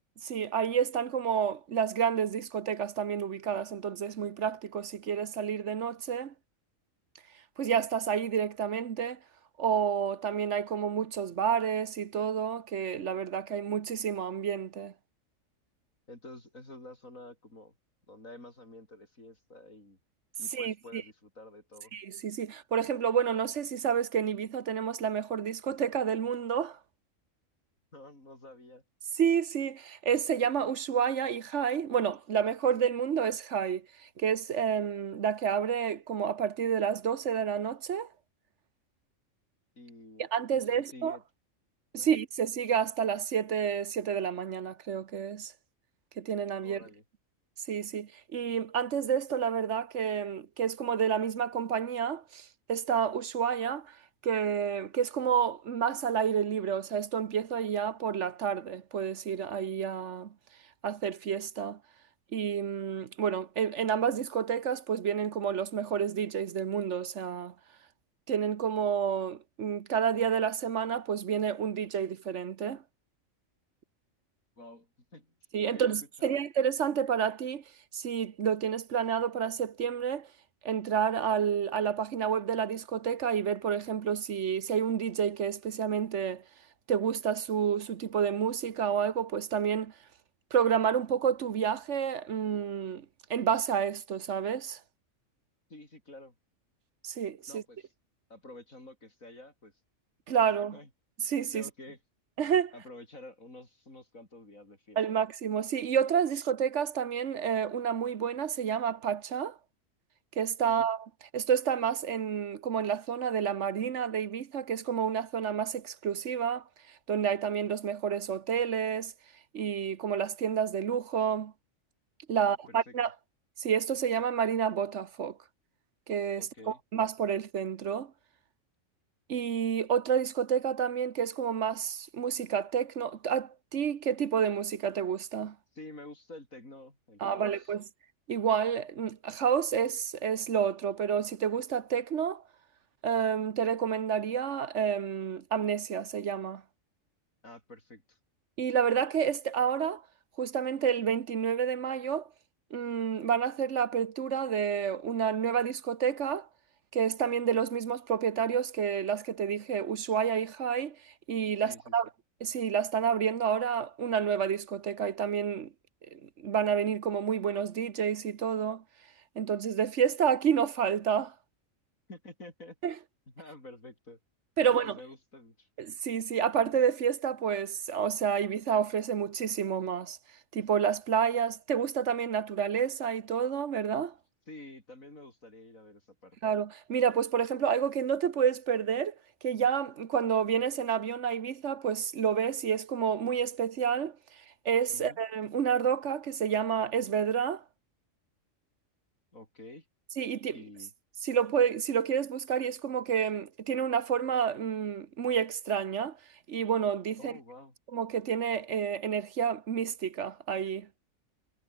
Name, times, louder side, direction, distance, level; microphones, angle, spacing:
voice 1, 0.2-6.3 7.6-9.2 9.6-14.9 20.5-21.0 21.9-26.8 29.2-38.1 40.2-41.2 41.9-45.5 46.2-46.8 47.7-54.0 54.2-60.3 60.8-61.8 62.3-67.5 68.3-72.8 75.5-77.6 77.9-80.3 80.6-86.4 86.9-89.9 90.5-93.0 93.3-94.8 97.0-97.6 100.3-100.8 101.2-101.6 102.4-102.7 105.0-109.6 110.4-116.6 117.1-119.1 119.5-121.5 122.3-123.1 123.6-125.4 126.1-128.1 129.3-135.5 137.2-137.8 138.3-142.4 143.0-146.6 148.6-150.0 150.4-152.3 152.7-156.5 156.9-162.1 162.4-165.7 166.1-168.8 169.4-171.3 172.8-172.9 174.6-175.0 175.8-180.2 180.5-184.1 186.4-189.1 189.4-194.2 194.6-197.6 200.2-200.6 201.2-206.2 206.5-207.3 207.9-210.9, right 8 dB, 65° right, 1.2 m, -29 dB
voice 2, 16.1-17.7 18.1-20.0 20.4-21.9 27.9-28.8 39.8-41.2 42.0-42.1 46.6-47.0 74.6-75.3 75.7-75.9 76.2-76.4 95.7-96.3 97.5-97.9 98.3-99.7 100.5-100.9 101.5-102.0 102.7-105.0 110.6-110.9 122.4-122.9 126.4-126.8 135.7-137.7 147.4-148.2 161.6-161.9 172.1-172.8 173.4-174.2 174.6-175.7 184.5-186.4 194.9-195.2 199.3-199.9 200.5-200.9 207.2-207.7, left 1 dB, 80° left, 8.1 m, -49 dB
omnidirectional pair, 1.4 m